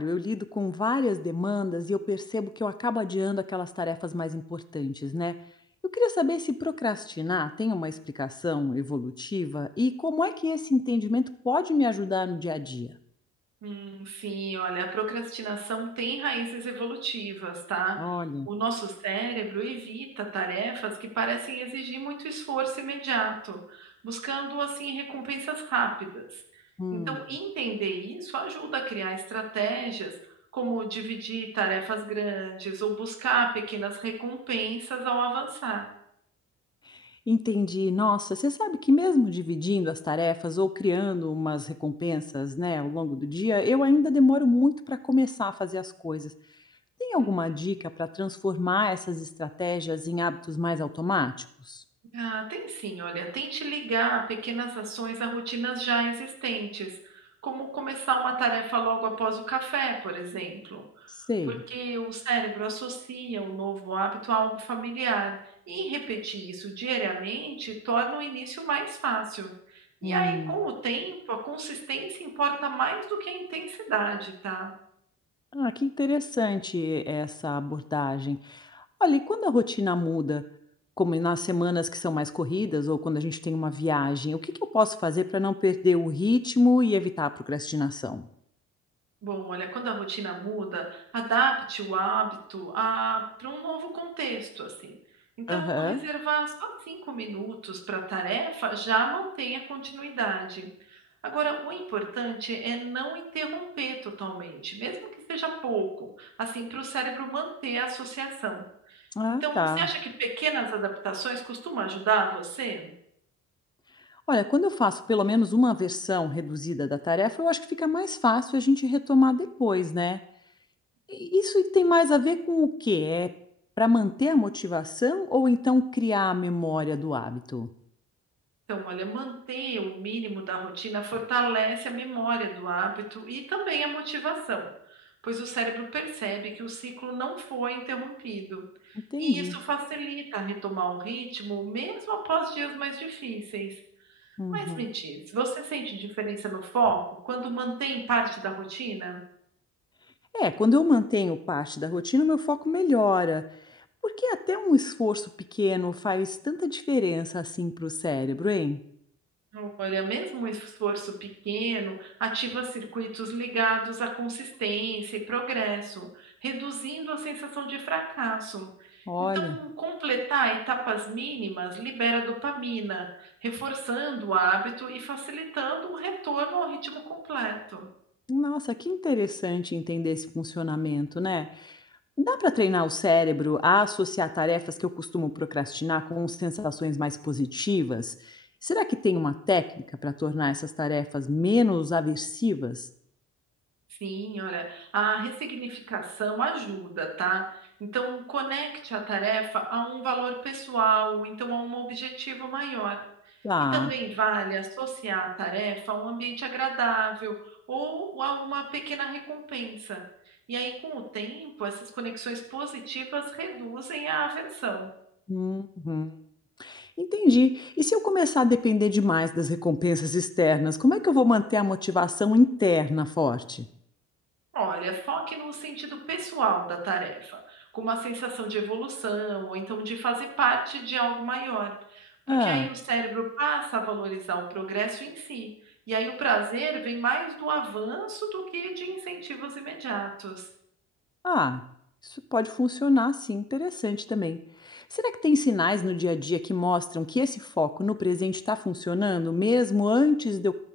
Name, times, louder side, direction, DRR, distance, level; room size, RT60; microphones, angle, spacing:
voice 1, 0.0-5.3 5.9-12.9 18.0-18.5 26.8-27.2 36.9-46.3 47.0-51.3 51.7-51.8 61.3-61.6 70.0-70.5 75.5-80.4 81.0-88.3 95.5-96.0 109.2-109.9 114.3-120.2 121.1-123.3 123.8-127.7 139.1-139.6 144.4-144.8 150.3-153.4 154.0-158.8 169.1-169.6 178.3-181.8 182.2-189.6 190.0-192.9 203.4-203.9 215.3-216.1 216.6-223.7 232.3-232.7 241.2-241.6 242.0-250.6, left 3 dB, 15° left, 12 dB, 0.8 m, -26 dB
voice 2, 13.6-18.2 18.4-26.4 26.9-30.1 30.5-35.9 47.2-47.3 52.1-65.4 65.7-74.7 89.2-94.9 95.5-109.1 109.4-112.9 128.7-143.8 144.5-149.2 159.5-177.9 194.0-203.3 203.7-207.3 207.7-214.9 224.5-235.5 235.9-240.5, right 5 dB, 65° right, 3 dB, 2.8 m, -30 dB
13.0 x 5.8 x 6.5 m, 0.71 s
cardioid pair, 90°, 30 cm